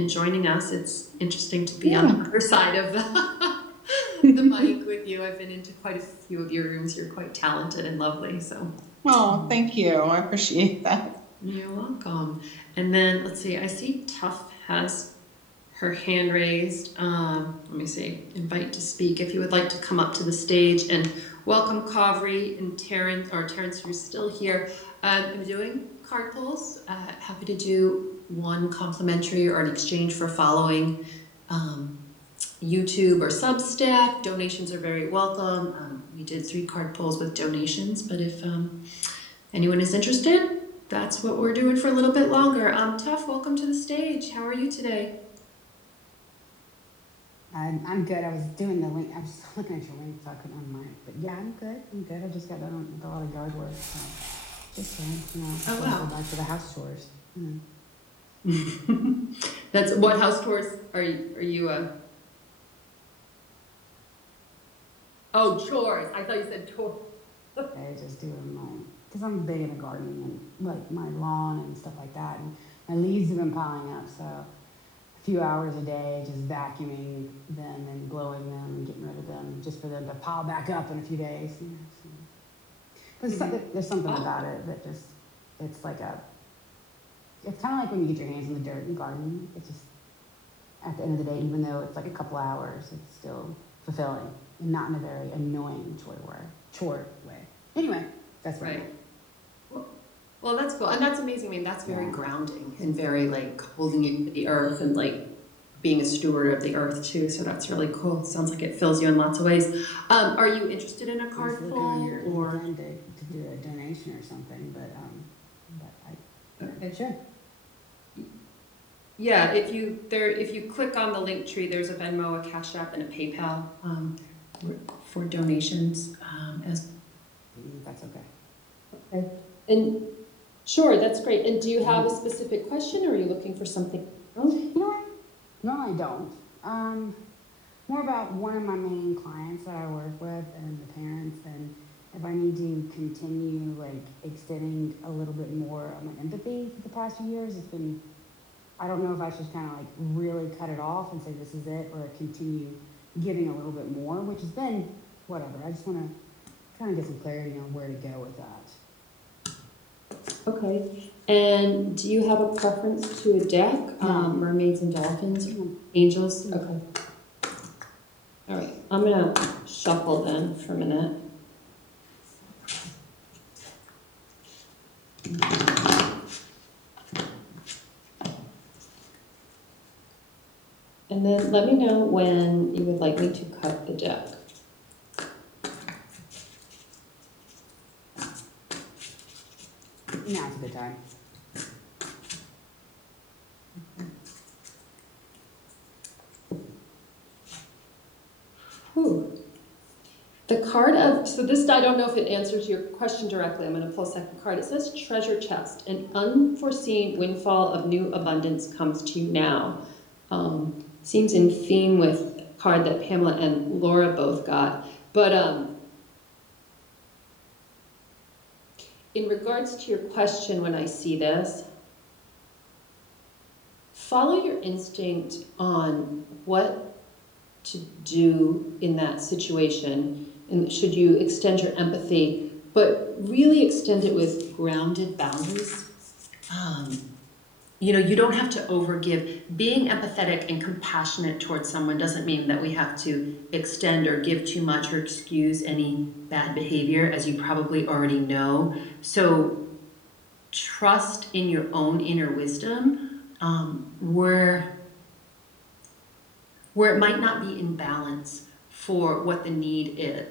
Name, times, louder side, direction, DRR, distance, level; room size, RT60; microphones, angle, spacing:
voice 1, 0.0-2.1 2.3-3.5 3.8-6.0 6.3-8.7 9.3-9.5 11.4-15.0 15.7-27.9 28.3-31.2 31.5-31.9 32.6-40.4 40.9-45.1 55.7-56.0 58.4-60.6 60.9-61.9 65.3-66.9 67.6-67.7 83.3-83.5 84.1-84.2 98.6-98.8 99.7-99.8 100.4-103.5 103.8-105.1 105.8-112.6 116.6-116.9 118.2-118.3 119.2-124.1 124.6-124.7 125.1-126.8 129.1-129.2 129.7-129.9 130.7-133.9 134.4-134.5 160.5-160.8 161.3-165.5 165.9-166.4 166.7-166.8 167.4-167.5 168.5-171.1 172.6-172.9 173.6-173.7 175.2-176.4 177.1-177.2 177.7-177.8 178.2-178.3 181.1-184.2 185.6-185.8 186.3-186.4 188.2-188.3 188.7-189.1 190.1-190.2 191.5-191.6 192.0-192.4 194.0-194.1 197.5-197.6 198.6-199.2 200.5-209.7 210.3-210.7 211.1-215.6 218.8-218.9 219.1-221.5 224.0-225.2 225.6-226.0 226.5-226.7 227.6-230.1 230.5-232.3 232.7-235.8 236.4-237.0 237.8-243.2 243.5-245.9 246.3-249.5 250.5-253.1 253.4-254.7 256.7-258.4 258.7-260.2, left 2 dB, 35° left, 5 dB, 0.9 m, -25 dB
voice 2, 1.8-2.2 4.2-4.7 9.0-11.0, right 3 dB, 30° right, 8 dB, 0.5 m, -20 dB
voice 3, 47.5-54.1 54.7-57.1 57.4-57.6 67.7-68.8 69.1-74.5 74.8-82.3 83.0-85.1 85.6-86.2 87.4-89.8 90.8-93.6 93.8-94.3 94.6-97.5 97.8-98.1 98.4-98.9 101.9-102.6 111.4-115.3 115.7-116.2 116.6-117.2 127.5-128.3 131.8-132.2 132.9-133.0 134.5-135.0 135.6-137.2 137.9-141.7 142.1-148.0 148.8-152.8 153.1-154.9 155.3-156.1 156.7-158.8 164.0-164.4 165.5-165.7 166.4-166.7 190.2-191.0, left 2 dB, 20° left, 4 dB, 0.4 m, -33 dB
sound 1, 53.1-56.6, right 1 dB, 15° right, 2.1 m, -40 dB
10.5 x 4.5 x 3.3 m, 0.78 s
head